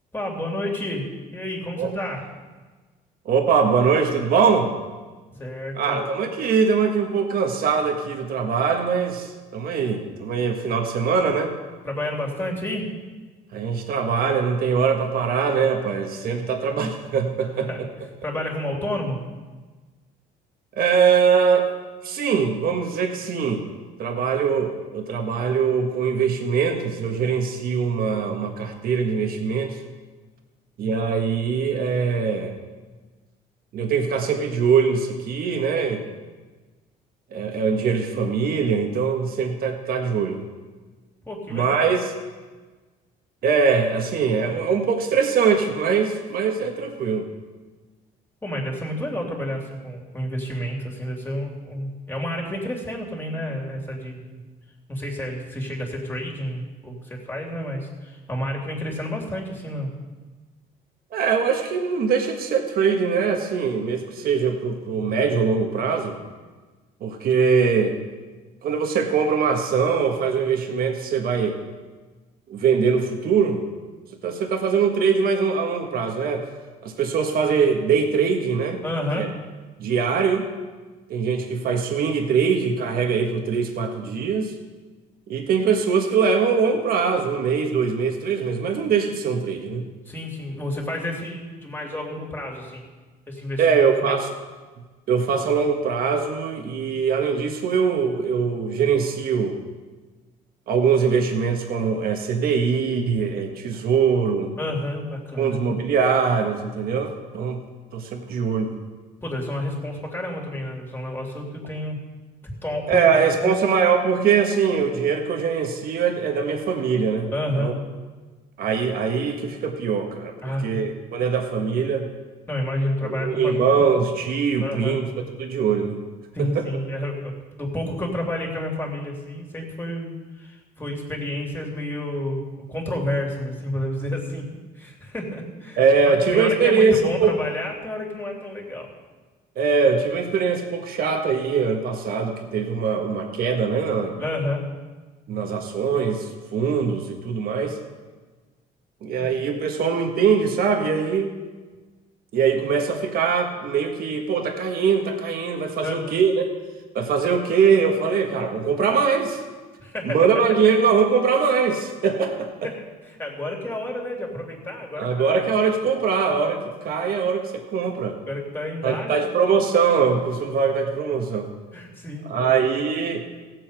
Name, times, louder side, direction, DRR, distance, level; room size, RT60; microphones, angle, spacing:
voice 1, 0.1-2.3 5.3-6.0 11.8-12.9 17.6-17.9 18.2-19.2 41.2-42.0 48.4-54.4 54.9-59.9 78.8-79.3 90.0-92.8 93.3-94.2 103.7-103.8 104.6-105.6 109.2-112.0 112.4-113.6 117.3-117.7 120.4-120.8 122.5-123.8 124.6-125.0 126.3-134.4 134.7-138.9 144.2-144.6 149.1-149.3 155.8-156.2 159.8-160.2 162.6-165.4 166.9-167.0 168.3-169.4 171.7-172.6, left 1 dB, 10° left, 0 dB, 2.9 m, -30 dB
voice 2, 3.2-4.7 5.7-11.5 13.5-17.7 20.8-21.7 22.0-23.6 24.0-29.8 30.8-32.6 33.7-36.1 37.3-40.4 41.5-42.1 43.4-47.3 61.1-66.2 67.0-68.0 68.6-71.6 72.5-73.6 74.2-76.5 76.8-78.8 79.1-79.3 79.8-80.4 81.1-84.5 85.3-89.9 93.6-94.3 95.1-99.6 100.7-104.5 105.4-107.6 107.9-108.7 112.9-117.3 117.6-117.7 118.6-120.3 120.6-122.1 123.0-125.1 125.4-126.0 126.5-126.6 135.8-137.4 139.5-144.2 145.3-147.8 149.0-151.3 152.3-156.5 156.9-159.4 160.0-162.5 165.0-168.2 168.8-171.5 172.3-173.2, right 6 dB, 60° right, 4 dB, 1.5 m, -22 dB
17.0 x 7.9 x 5.1 m, 1.3 s
cardioid pair, 110°, 17 cm